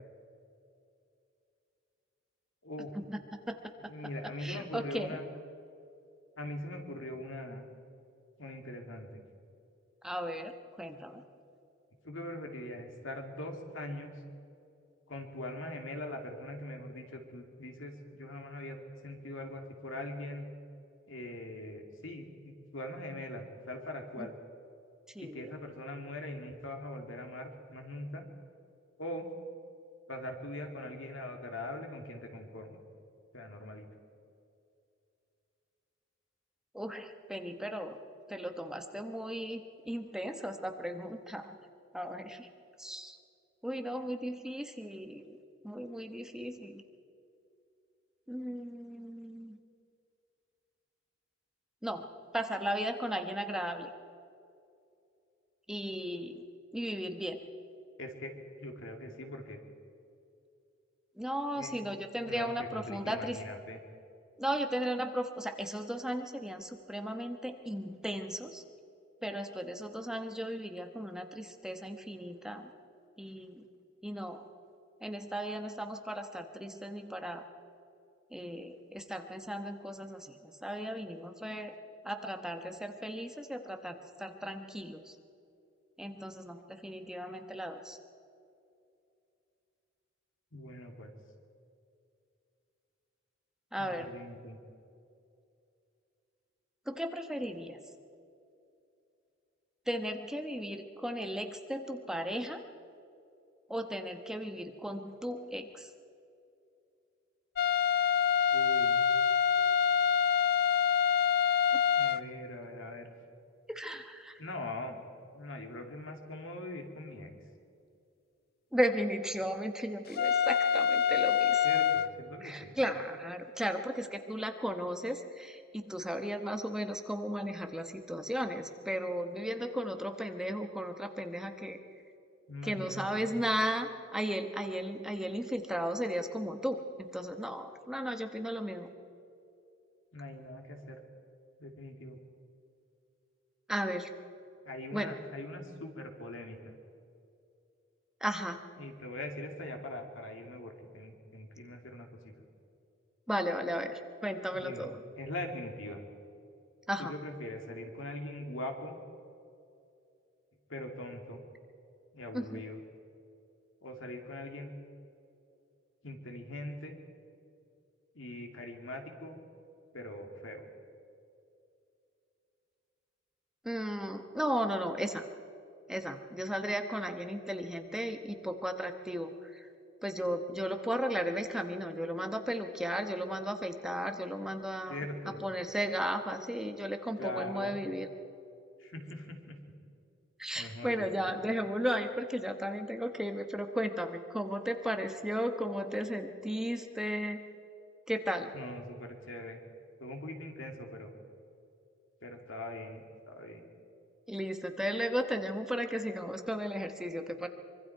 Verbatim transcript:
Uf, mira, a mí se me ocurrió Ok, una, a mí se me ocurrió una, una interesante. a ver, cuéntame. ¿Tú qué preferirías? ¿Estar dos años con tu alma gemela, la persona que mejor dicho, tú dices, yo jamás había sentido algo así por alguien? Eh, sí, tu alma gemela, tal para cual, y que Sí. esa persona muera y nunca vas a volver a amar, más nunca, o pasar tu vida con alguien agradable con quien te conformas, o sea, normalito. Uf, Penny, pero te lo tomaste muy intenso esta pregunta. A ver. Uy, no, muy difícil. Muy, muy difícil. Mm, no, pasar la vida con alguien agradable y, y vivir bien. Es que yo creo que sí, porque, No, eh, sino yo tendría no, una que profunda complique, tristeza. imagínate. No, yo tendría una prof... O sea, esos dos años serían supremamente intensos, pero después de esos dos años yo viviría con una tristeza infinita y, y no, en esta vida no estamos para estar tristes ni para eh, estar pensando en cosas así. En esta vida vinimos fue a tratar de ser felices y a tratar de estar tranquilos. Entonces, no, definitivamente la dos. Bueno, pues, A a ver, ver, dime tú. ¿tú qué preferirías? ¿Tener que vivir con el ex de tu pareja o tener que vivir con tu ex? Uy, a ver, a ver, a ver. No, no, yo creo que es más cómodo vivir con mi ex, Definitivamente yo opino exactamente lo mismo. ¿cierto? Siento que sí. Claro, claro, porque es que tú la conoces y tú sabrías más o menos cómo manejar las situaciones, pero viviendo con otro pendejo, con otra pendeja que, que no Ujú. sabes nada, ahí el, ahí el, ahí el infiltrado serías como tú. Entonces, no, no, no, yo opino lo mismo. No hay nada que hacer, definitivo. A ver, Hay bueno, una, hay una súper polémica. ajá, Y te voy a decir esta ya para, para irme porque tengo, tengo que irme a hacer una cosita. vale, vale, a ver, cuéntamelo Dime, todo. es la definitiva. ¿Tú Ajá. qué prefieres? ¿Salir con alguien guapo pero tonto y Ujú. aburrido? ¿O salir con alguien inteligente y carismático pero feo? Mm, no, no, no, esa, esa. Yo saldría con alguien inteligente y poco atractivo. Pues yo, yo lo puedo arreglar en el camino. Yo lo mando a peluquear, yo lo mando a afeitar, yo lo mando a, a ¿Cierto? ponerse gafas y yo le compongo el modo de Claro. vivir. Mejor Bueno, dicho. ya, dejémoslo ahí porque ya también tengo que irme, pero cuéntame, ¿cómo te pareció? ¿Cómo te sentiste? ¿Qué tal? No, súper chévere. Fue un poquito intenso, pero, pero estaba bien, estaba bien. Listo, entonces luego te llamo para que sigamos con el ejercicio, ¿te parece?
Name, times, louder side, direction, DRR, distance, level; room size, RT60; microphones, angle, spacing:
voice 1, 3.9-5.2 6.4-7.7 8.4-9.1 12.0-14.1 15.1-18.8 19.0-20.5 21.1-24.4 25.2-28.3 29.0-29.3 30.1-32.8 33.3-33.9 58.0-58.3 58.6-59.6 61.6-61.7 62.3-63.8 90.5-91.1 93.8-94.6 108.5-109.0 112.0-113.1 114.4-115.0 115.3-117.3 121.6-122.8 132.5-133.3 140.1-141.0 141.6-142.2 144.7-146.7 148.8-152.5 154.5-154.9 155.2-156.1 157.0-159.0 160.7-161.4 162.1-162.8 163.8-164.7 166.0-167.0 168.1-169.4 169.9-170.7 184.9-185.5 187.2-187.8 188.8-189.6 190.5-191.3 198.5-199.6 200.0-201.1 202.2-203.7, left 1 dB, 85° left, 3 dB, 2.5 m, -42 dB
voice 2, 4.4-5.2 10.0-11.2 24.2-24.3 25.1-25.5 36.7-38.0 38.3-39.6 39.9-41.5 41.9-42.5 42.8-43.2 43.6-45.4 45.6-46.8 48.3-49.6 51.8-52.1 52.3-53.9 55.7-56.4 56.7-57.4 61.2-63.4 64.4-68.6 69.2-72.7 73.2-73.6 74.0-74.4 75.0-77.4 78.3-81.7 82.0-85.1 86.0-88.0 93.7-94.1 96.9-97.8 99.9-102.6 103.7-105.9 111.7-111.8 113.7-114.4 118.7-121.7 122.4-131.8 132.6-138.9 143.7-144.1 144.9-145.1 148.2-148.6 153.3-155.0 156.9-157.1 162.3-162.6 173.6-175.2 175.9-179.7 180.0-185.0 185.4-188.1 190.4-197.4 198.1-198.5 204.3-207.5, equal, 5° right, 5 dB, 1.1 m, -35 dB
sound 1, 107.6-112.2 120.2-122.1, left 8 dB, 50° left, 0.5 m, -26 dB
24.5 x 24.0 x 4.7 m, 2.6 s
head